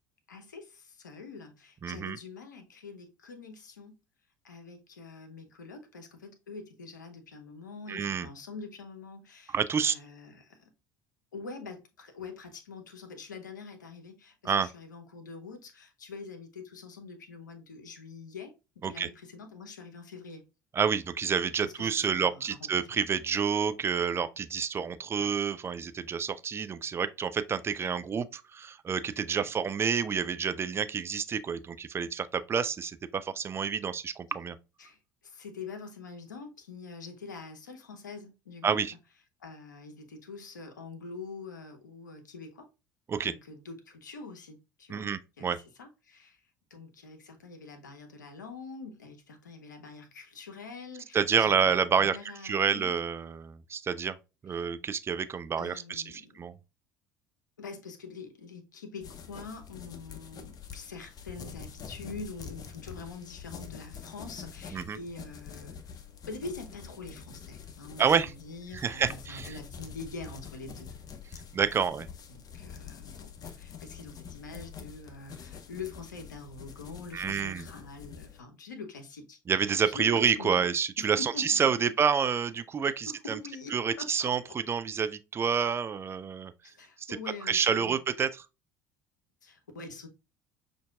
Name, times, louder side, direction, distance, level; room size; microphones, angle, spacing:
voice 1, 0.3-3.9 4.4-9.5 9.8-10.7 11.3-20.5 21.6-22.9 25.1-25.4 29.3-29.5 34.8-35.0 35.2-38.8 39.4-42.7 43.2-45.5 45.8-46.4 46.7-53.0 54.5-54.7 55.6-56.4 57.6-65.8 66.3-70.9 72.3-73.3 73.6-79.4 79.8-80.7 81.0-81.7 83.1-84.5 86.6-88.0 89.4-90.1, left 4 dB, 85° left, 0.6 m, -45 dB
voice 2, 1.8-2.2 7.9-8.3 9.5-9.9 14.4-14.7 18.8-19.1 20.7-34.6 38.6-38.9 43.1-43.3 44.9-45.6 51.1-52.2 52.4-54.2 54.4-56.5 64.7-65.0 68.0-68.3 68.7-69.5 71.5-72.1 77.1-77.7 79.5-83.4 83.7-86.5 87.0-87.2 87.5-88.3, right 6 dB, 25° right, 0.4 m, -28 dB
sound 1, 59.0-78.4, left 7 dB, 40° left, 0.6 m, -46 dB
5.6 x 2.6 x 2.3 m
hypercardioid pair, 65°, 10 cm